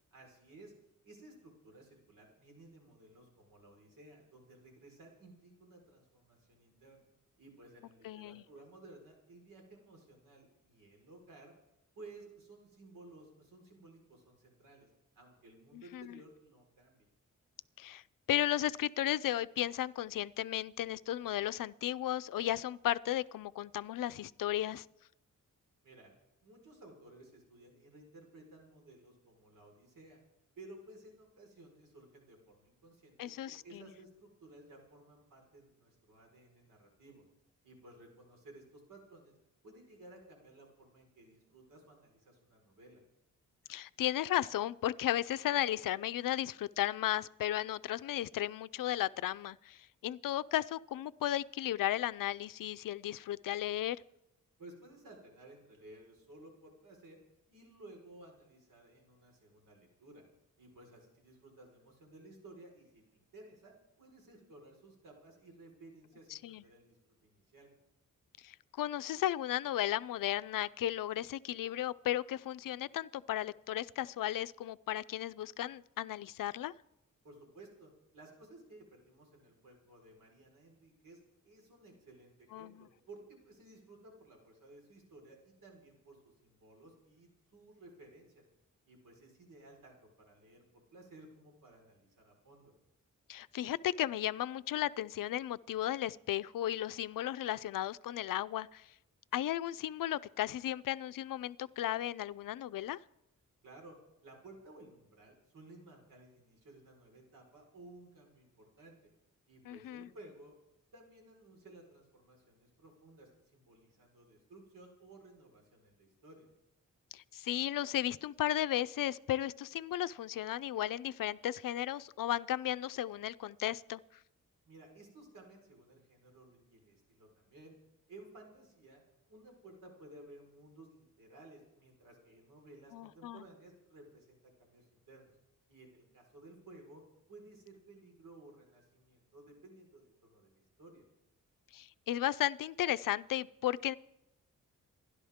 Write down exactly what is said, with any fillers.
Así es, esa estructura circular viene de modelos como la Odisea, donde regresar implica una transformación interna. Y pues en la Okey. literatura moderna, el viaje emocional y el hogar, pues son símbolos, son simbólicos, son centrales, aunque el mundo Ujú. exterior no cambie. Pero los escritores de hoy piensan conscientemente en estos modelos antiguos o ya son parte de cómo contamos las historias. Mira, muchos autores estudian y reinterpretan modelos como la Odisea, pero pues en ocasiones surgen de forma inconsciente Eso porque sí. esas estructuras ya forman parte de nuestro A D N narrativo. Y pues reconocer estos patrones puede llegar a cambiar la forma en que disfrutas o analizas una novela. Tienes razón, porque a veces analizar me ayuda a disfrutar más, pero en otras me distrae mucho de la trama. En todo caso, ¿cómo puedo equilibrar el análisis y el disfrute al leer? Pues puedes alternar entre leer solo por placer y luego analizar en una segunda lectura. Y pues así disfrutas la emoción de la historia y si te interesa, puedes explorar sus capas y referencias sin Sí. perder el disfrute inicial. ¿Conoces alguna novela moderna que logre ese equilibrio, pero que funcione tanto para lectores casuales como para quienes buscan analizarla? Por supuesto, las cosas que perdimos en el fuego de Mariana Enríquez es un excelente Oh, ejemplo, porque pues se disfruta por la fuerza de su historia y también por sus símbolos y sus referencias. Y pues es ideal tanto para leer por placer como para analizar a fondo. fíjate que me llama mucho la atención el motivo del espejo y los símbolos relacionados con el agua. ¿Hay algún símbolo que casi siempre anuncie un momento clave en alguna novela? Claro, la puerta o el umbral suelen marcar el inicio de una nueva etapa o un cambio importante. Y pues el Ujú. fuego también anuncia las transformaciones profundas, simbolizando destrucción o renovación en la historia. Sí, los he visto un par de veces, pero estos símbolos funcionan igual en diferentes géneros o van cambiando según el contexto. Mira, estos cambian según el género y el estilo también. En fantasía, una puerta puede abrir mundos literales, mientras que en novelas Ajá. contemporáneas representa cambios internos. Y en el caso del fuego, puede ser peligro o renacimiento dependiendo del tono de la historia. Es bastante interesante porque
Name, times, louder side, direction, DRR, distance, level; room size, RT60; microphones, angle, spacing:
voice 1, 0.1-0.7 1.0-7.1 7.4-11.5 12.0-14.9 15.2-17.0 25.8-26.1 26.4-30.2 30.6-37.2 37.6-39.4 39.6-43.0 54.6-57.2 57.5-60.2 60.6-67.7 77.2-88.4 88.9-92.7 103.6-104.0 104.2-109.0 109.5-110.6 110.9-116.5 124.6-127.8 128.1-129.0 129.3-135.3 135.7-137.0 137.3-141.0, right 2 dB, 80° right, 1 dB, 4.5 m, -56 dB
voice 2, 8.0-8.4 15.7-16.1 17.8-18.0 18.3-24.9 33.2-33.8 43.7-54.0 66.3-66.6 68.4-76.7 82.5-82.9 93.3-98.9 99.3-103.0 109.7-110.1 117.1-124.0 132.9-133.4 141.7-143.9, left 13 dB, 90° left, 15 dB, 0.5 m, -35 dB
28.0 x 11.5 x 3.6 m, 0.90 s
wide cardioid pair, 95°, 32 cm